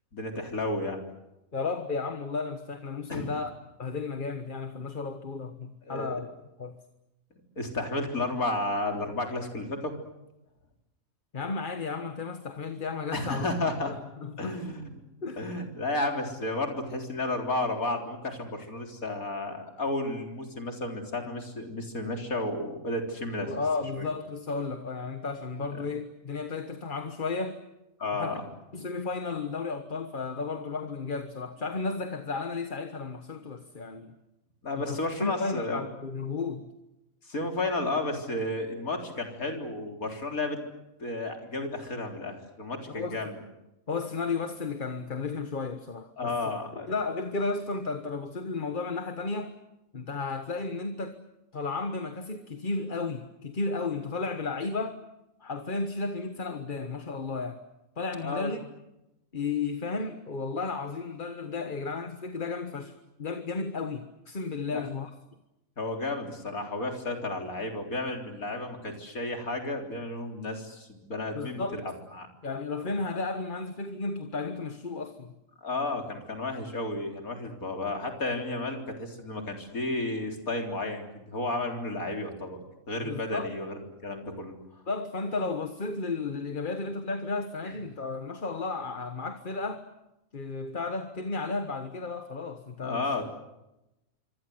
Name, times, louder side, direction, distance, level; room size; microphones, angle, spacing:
voice 1, 0.1-1.0 3.1-3.4 5.9-6.2 7.6-9.9 13.1-13.9 14.4-15.0 15.3-23.5 24.0-24.1 25.7-25.8 28.0-28.4 34.6-35.9 37.3-40.6 41.0-43.4 46.2-46.9 58.2-58.5 64.7-64.9 65.8-71.8 72.1-72.3 75.6-84.5 87.6-87.8 92.8-93.3, left 2 dB, 85° left, 4.3 m, -32 dB
voice 2, 1.5-3.5 3.8-6.3 6.6-6.8 11.3-13.5 13.9-14.0 14.2-14.6 15.2-15.4 23.4-27.6 28.1-28.4 28.7-34.1 34.7-36.7 42.9-43.2 43.9-46.3 46.9-49.5 49.9-51.2 51.5-55.0 55.4-57.6 58.0-58.6 59.3-65.1 71.3-71.8 72.4-75.3 83.0-83.5 84.9-89.8 90.3-93.1, left 4 dB, 35° left, 1.5 m, -33 dB
26.5 x 25.0 x 8.0 m
omnidirectional pair, 1.5 m